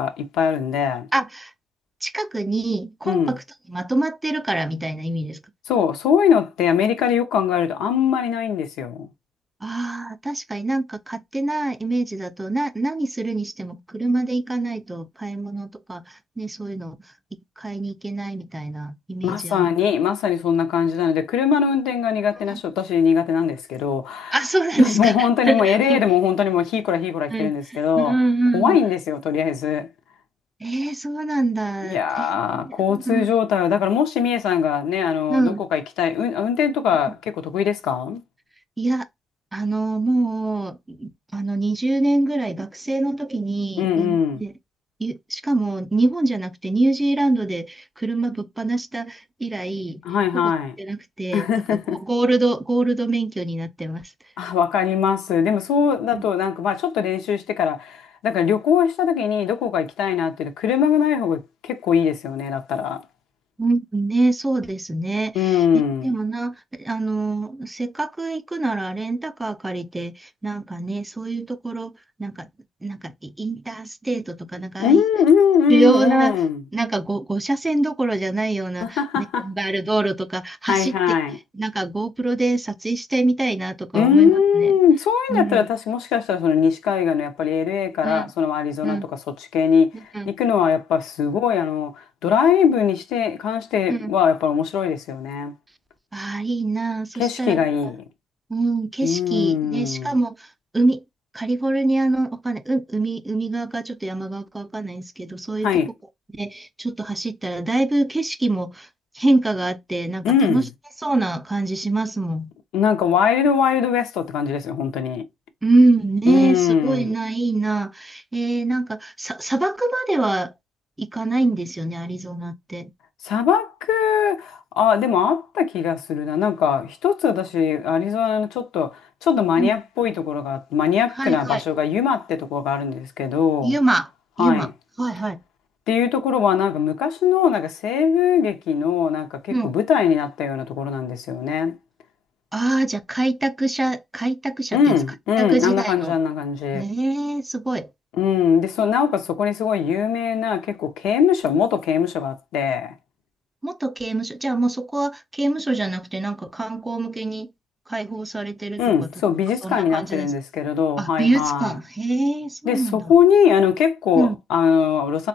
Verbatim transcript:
あ、いっぱいあるんで、あ、近くにコンパうん。クトにまとまってるからみたいな意味ですか？そう、そういうのってアメリカでよく考えるとあんまりないんですよ。ああ、確かになんか勝手なイメージだと、な、何するにしても車で行かないと買い物とか、ね、そういうのい買いに行けないみたいなイメーまジある。さに、まさにそんな感じなので、車の運転が苦手な人、私苦手なんですけど、あ、そうなんですか。もう本当にもう エルエー でも本当にもうヒーコラヒーコラ来うん、てるんですけうん、ど、うん。怖いんですよ、とりあえず。えー、そうなんいだ。えやー、交通ー、状態は、だからもしみえさんがね、あの、どこうん。か行きたい、うん、運転とか結構得意ですか？いや、あの、もう、あの、にじゅうねんぐらい学生の時うに、うんうん。でゆしかも日本じゃなくてニュージーランドで車ぶっ放した以来、はいほぼ乗っはい。てなくて、だからゴゴールド、ゴールド免許になってます。あ、わかります。でもそうだと、なんかまあちょっと練習してから、だから旅行した時にどこか行きたいなっていうと、車がない方が結構いいですよね、だったら。うんね、そうですね。うえ、でん。もな、あの、せっかく行くならレンタカー借りて、なんかね、そういうところ、なんか、なんかイインターステートとか、なんかあうんあいう主要うな、んうん。なんかご、ご車線どころじゃないような、ね、がある道路とかはい走って、はい。なんか GoPro で撮影してみたいなとうか思いますね。ーん、そういうんだったらうん、私もしかしたらその西海岸のやっぱり エルエー かうん、らそのアリゾナとうん、かそっち系にうん、行くのはやっぱすごいあのドライブにして関してうん。はやっぱり面白いですよね。ああ、いいな。そ景色したら、がいい。うん、景うー色、ね、しかん。も、海、カリフォルニアの、わかんない、う、海、海側かちょっと山側かわかんないんですけど、そういうとこはい。で、ちょっと走ったら、だいぶ景色も変化があって、なんか楽しうん。めそうな感じしますもん。なんかワイルドワイルドウエストって感じですよ、本当に。うん、うーね、すごいん。な、いいな。えー、なんか、さ、砂漠までは行かないんですよね、アリゾナって。砂漠、あ、でもあった気がするな。なんか一つ私、アリゾナのちょっと、ちょっとマうん、ニアっぽいところが、マニアックはいはい。な場所がユマってところがあるんですけど、ユマ、ユはい。っマ。はいはい。ていうところはなんか昔のなんか西部劇のなんか結構うん。舞台になったようなところなんですよね。ああ、じゃあ開拓者、開拓者っていうんですか？開うん、拓うん、あんな感じ、あ時代の。んな感じ。ええ、すごい。うん、で、そ、なおかつそこにすごい有名な結構刑務所、元刑務所があって、元刑務所。じゃあもうそこは刑務所じゃなくて、なんか観光向けに開放されてるとか、うん、そう、美術そんな館になってるんで感じですか？すけれど、あ、はい美術館。はい。へえ、そで、そうなんだ。こに、あの、結うん。構、あの、ロサ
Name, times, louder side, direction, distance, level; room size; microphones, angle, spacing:
voice 1, 0.0-1.1 3.1-3.3 5.7-9.1 19.2-24.4 24.8-28.1 28.5-29.9 31.8-38.2 43.8-44.4 50.0-50.7 51.3-52.0 54.4-63.0 65.3-66.1 74.8-76.6 78.8-79.5 80.7-81.4 83.9-89.0 89.5-89.9 90.3-91.9 92.2-95.5 97.2-98.0 99.0-100.1 105.6-105.9 110.2-110.6 112.7-115.3 116.3-117.1 123.2-133.8 134.4-134.7 135.9-141.8 144.7-146.8 148.2-152.9 158.8-161.7 162.7-165.3, left 7 dB, 90° left, 0.5 m, -21 dB
voice 2, 1.1-1.5 2.0-5.4 9.6-17.0 17.3-19.7 22.5-22.6 24.3-26.0 27.3-28.8 30.6-33.3 35.3-35.6 38.8-39.1 39.5-44.5 45.0-50.0 50.4-50.5 50.8-54.0 56.1-56.2 63.6-65.7 66.0-71.9 72.2-72.5 72.8-75.0 75.7-76.4 76.7-81.2 81.5-84.7 85.3-85.7 88.0-88.3 88.8-89.1 89.9-90.3 93.9-94.1 96.1-97.6 98.5-100.5 100.7-101.0 101.3-105.8 106.4-108.9 109.1-110.6 111.0-112.5 115.6-120.5 121.0-122.9 129.6-129.8 131.1-131.6 133.6-134.1 134.4-134.7 135.0-135.4 139.5-139.7 142.5-145.0 145.4-146.2 146.7-147.9 153.6-157.5 157.9-159.1 159.6-160.3 161.0-163.1 164.1-164.4, right 2 dB, 15° right, 0.4 m, -24 dB
3.5 x 2.1 x 2.6 m
cardioid pair, 90°, 0 cm